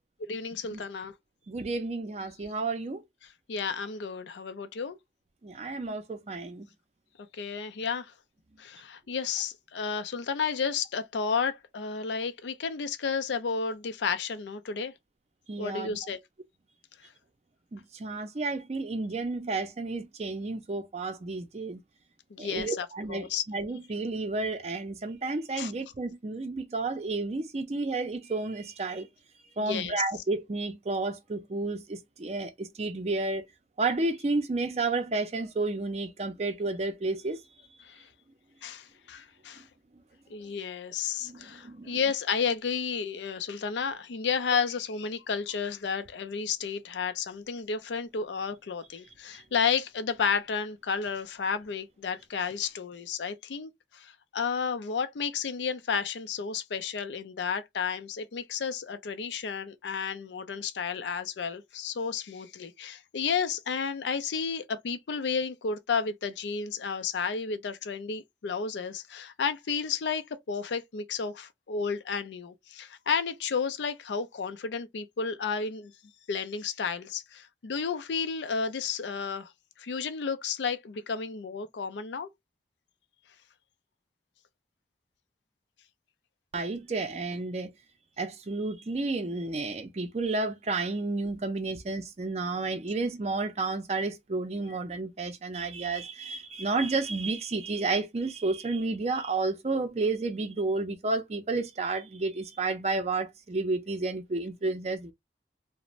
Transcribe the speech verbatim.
Good evening, Sultana. Good evening, Jhansi. How are you? Yeah, I'm good. How about you? Yeah, I am also fine. Okay, yeah. Yes, uh, Sultana, I just uh, thought uh, like we can discuss about the fashion, no, today. What do Yeah, you say? Jhansi, I feel Indian fashion is changing so fast these days. Yes, of Even- Have course. have you feel ever? And sometimes I get confused because every city has its own style, from bright Yes. ethnic clothes to cool st- uh, street wear. What do you think makes our fashion so unique compared to other places? Yes, yes, I agree, uh, Sultana. India has uh, so many cultures that every state had something different to our clothing, like uh, the pattern, color, fabric that carry stories. I think uh, what makes Indian fashion so special in that times it mixes a tradition and modern style as well so smoothly. Yes, and I see uh, people wearing kurta with the jeans or sari with the trendy blouses and feels like a perfect mix of old and new, and it shows like how confident people are in blending styles. Do you feel uh, this uh, fusion looks like becoming more common now? Right, and absolutely, mm, people love trying new combinations now, and even small towns are exploring modern fashion ideas, not just big cities. I feel social media also plays a big role because people start get inspired by what celebrities and influencers do.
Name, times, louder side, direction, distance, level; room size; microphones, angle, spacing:
voice 1, 0.2-1.1 3.5-5.0 7.3-8.1 8.6-14.9 15.6-16.2 22.3-23.4 25.6-25.7 29.6-29.9 37.8-38.0 38.6-39.6 40.3-75.9 76.3-79.5 79.8-82.3, left 6 dB, 85° left, 0.4 m, -32 dB
voice 2, 1.5-3.0 5.4-6.7 15.5-16.0 17.7-21.8 22.4-29.1 29.6-33.5 33.8-37.4 41.2-42.0 86.5-87.7 88.2-105.1, right 3 dB, 35° right, 0.4 m, -31 dB
2.5 x 2.0 x 3.0 m
head